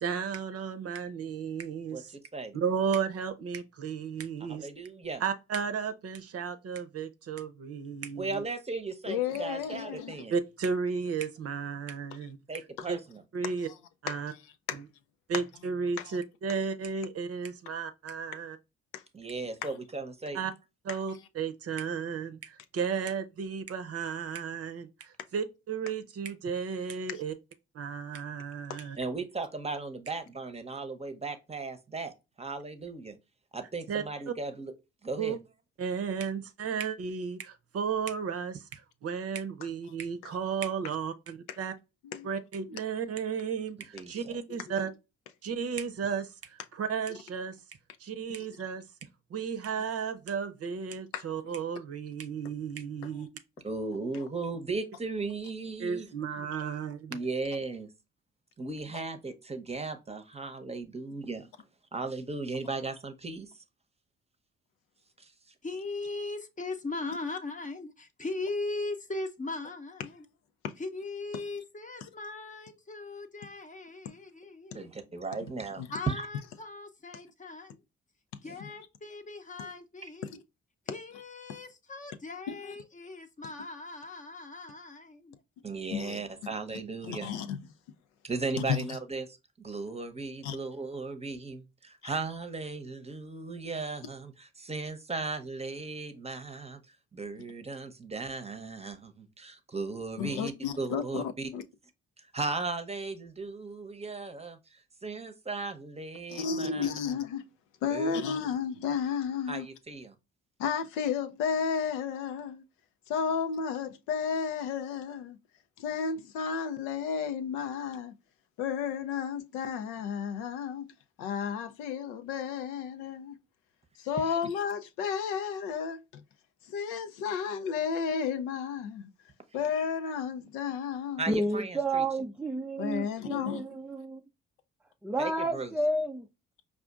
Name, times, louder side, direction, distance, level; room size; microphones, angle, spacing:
voice 1, 0.0-2.1 2.5-4.7 5.2-8.4 10.3-12.4 12.9-13.0 13.3-13.7 14.0-14.3 15.3-18.6 20.3-20.5 20.8-27.3 27.7-29.0 33.9-34.3 35.2-35.4 35.8-41.7 42.2-44.9 45.4-47.6 48.0-48.8 49.3-53.3 55.8-57.2, right 6 dB, 50° right, 0.6 m, -34 dB
voice 2, 1.9-2.6 4.6-5.2 8.2-10.3 12.5-13.2 19.1-20.4 29.0-33.2 33.5-34.7 35.0-35.4 43.9-44.4 53.6-56.1 57.1-57.9 58.6-61.5 61.9-63.5 65.2-65.3 74.7-76.1 78.4-78.5 85.6-87.3 88.2-89.4 89.6-96.8 97.1-101.5 102.2-106.9 107.9-108.1 109.5-110.1 131.2-132.1 135.2-135.7, right 3 dB, 20° right, 0.8 m, -36 dB
voice 3, 9.1-10.2 12.8-12.9 14.1-14.2 14.7-14.8 16.0-16.2 18.9-19.0 19.6-19.7 28.7-28.9 40.2-40.3 42.0-42.3 42.7-42.8 51.1-51.2 54.1-54.2 70.6-70.7 71.3-71.5 72.0-72.1 75.4-75.5 75.8-75.9 78.6-78.7 79.6-79.7 80.2-80.4 82.5-82.8 85.9-86.2 87.0-87.6 88.6-88.8 90.4-90.6 100.2-101.2 101.5-101.6 106.3-107.4 107.8-109.7 110.6-112.6 113.1-115.4 115.8-118.1 118.6-120.9 121.2-123.4 124.0-126.2 126.6-129.1 129.5-131.4 132.8-133.6, left 6 dB, 80° left, 0.5 m, -32 dB
voice 4, 65.6-70.2 70.8-74.9 75.9-77.8 78.4-80.3 80.9-85.4, left 3 dB, 25° left, 0.7 m, -39 dB
voice 5, 131.3-134.2 135.0-136.3, right 2 dB, 5° right, 0.3 m, -31 dB
4.9 x 2.4 x 2.4 m
hypercardioid pair, 50°, 30 cm